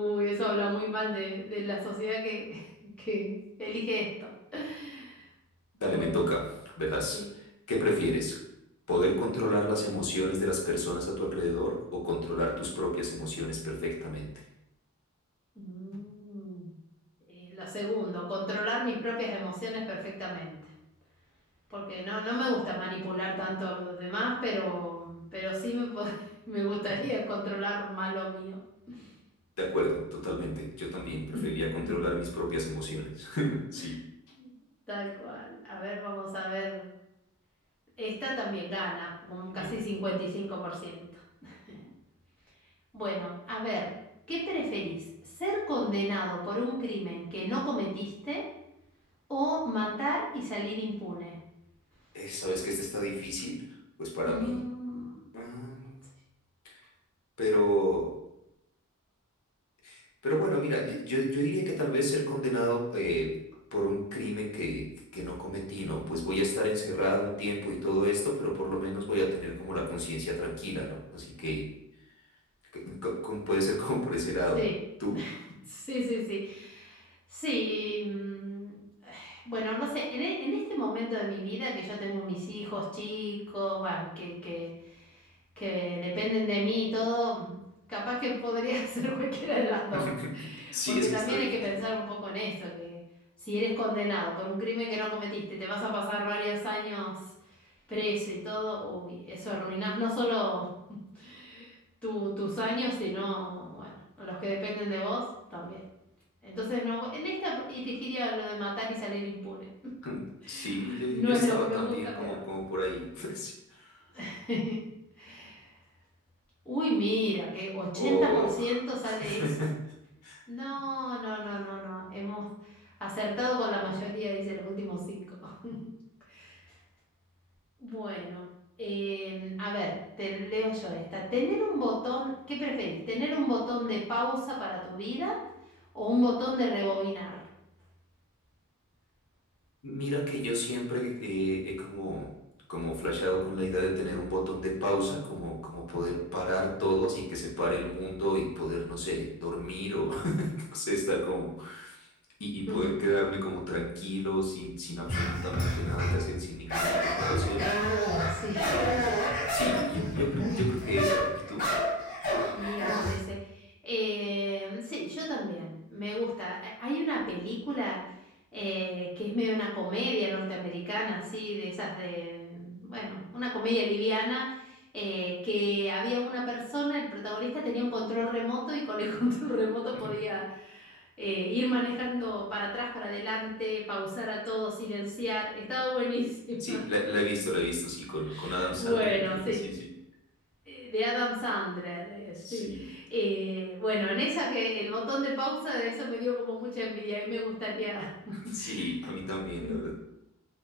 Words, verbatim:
Uy, eso habla muy mal de, de la sociedad que, que elige esto. Dale, me toca, verás. Sí. ¿Qué prefieres? ¿Poder controlar las emociones de las personas a tu alrededor o controlar tus propias emociones perfectamente? Mm, eh, lo segundo, controlar mis propias emociones perfectamente. Porque no, no me gusta manipular tanto a los demás, pero, pero sí me, me gustaría controlar más lo mío. De acuerdo, totalmente. Yo también preferiría controlar mis propias emociones. Sí. Tal cual. A ver, vamos a ver. Esta también gana, con casi cincuenta y cinco por ciento. Bueno, a ver, ¿qué preferís? ¿Ser condenado por un crimen que no cometiste o matar y salir impune? Eh, ¿Sabes que este está difícil? Pues para mí. Mm, mm, Pero Pero bueno, mira, yo, yo diría que tal vez ser condenado eh, por un crimen que, que no cometí, ¿no? Pues voy a estar encerrado un tiempo y todo esto, pero por lo menos voy a tener como la conciencia tranquila, ¿no? Así que, que- co- co- puede ser como por ese lado. sí, Tú, sí, sí, sí. Sí, mm, bueno, no sé, en, e- en este momento de mi vida que yo tengo mis hijos chicos, bueno, que, que, que dependen de mí y todo, capaz que podría ser cualquiera de las dos. sí, es Porque que está también hay que difícil. pensar un poco en eso, que si eres condenado por un crimen que no cometiste, te vas a pasar varios años preso y todo, uy, eso arruinás no solo tu- tus años, sino, bueno, los que dependen de vos también. Entonces, no, en esta elegiría lo de matar y salir impune. Sí, yo, No yo es lo que estaba me también gusta, como, pero... como por ahí. Pues, Uy, mira, que ochenta por oh, ciento sale eso. No, no, no, no, no. Hemos acertado con la mayoría, dice los últimos cinco. Bueno, eh, a ver, te leo yo esta. ¿Tener un botón, qué preferís? ¿Tener un botón de pausa para tu vida o un botón de rebobinar? Mira que yo siempre eh, he como, como flasheado con la idea de tener un botón de pausa, como, como poder parar todo sin que se pare el mundo y poder, no sé, dormir o no sé, estar como, y, y poder Mm. quedarme como tranquilo, sin, sin absolutamente nada que hacer, sin ninguna preocupación. Sí. Sí, yo, yo, creo yo creo que eso, ¿y tú? Mira, dice. Eh, sí, yo también. Me gusta. Hay una película eh, que es medio una comedia norteamericana, así, de esas de. Bueno, una comedia liviana. Eh, que había una persona, el protagonista tenía un control remoto y con el control remoto podía eh, ir manejando para atrás, para adelante, pausar a todo, silenciar. Estaba Sí, buenísima. la, la he visto, la he visto, sí, con, con Adam Sandler, Bueno, creo, sí, sí. sí. Eh, De Adam Sandler, eh, sí. Sí. Eh, bueno, en esa que el botón de pausa de eso me dio como mucha envidia y me gustaría. Sí, a mí también, la verdad.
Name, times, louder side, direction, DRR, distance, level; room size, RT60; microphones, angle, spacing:
voice 1, 0.0-2.7 3.0-5.3 5.9-6.3 7.1-7.3 15.6-16.7 17.3-20.6 21.7-28.6 28.9-29.1 31.3-31.5 33.7-34.0 34.3-34.5 34.9-36.9 38.0-41.6 42.9-43.9 44.3-45.0 45.4-48.4 49.3-51.4 54.2-55.2 74.5-74.7 75.1-75.4 75.7-78.7 79.0-85.0 85.6-87.6 87.9-90.0 90.3-93.0 93.4-97.2 97.9-100.7 101.1-101.8 102.0-105.2 105.5-105.8 106.4-109.7 110.4-112.4 114.1-114.8 115.2-115.7 116.6-119.4 120.5-122.7 123.0-125.9 126.3-126.6 127.8-128.5 128.8-135.4 135.9-137.4 152.7-153.0 158.3-158.7 162.4-168.0 168.5-186.8 188.3-189.6 190.7-199.1 199.6-199.8, equal, 5° left, -8 dB, 0.7 m, -33 dB
voice 2, 5.8-6.5 6.8-7.2 7.7-8.4 8.9-14.3 29.6-34.0 39.6-39.8 52.1-53.6 54.0-54.6 55.3-55.9 57.4-58.1 59.8-63.3 63.7-64.9 65.1-71.6 72.7-74.6 75.0-75.2 89.9-90.1 90.7-91.5 110.0-110.2 110.5-113.9 118.0-118.8 119.0-119.7 120.2-120.4 139.8-142.3 142.7-152.0 152.4-158.2 158.6-159.1 159.5-161.6 186.6-189.0 189.5-189.7 192.4-192.8 198.3-199.9, equal, 80° left, -2 dB, 0.6 m, -31 dB
Large Dog Panting and Barking, 155.1-156.3 156.7-163.2, equal, 40° left, 0.7 m, -29 dB
2.8 x 2.0 x 2.2 m, 0.84 s
head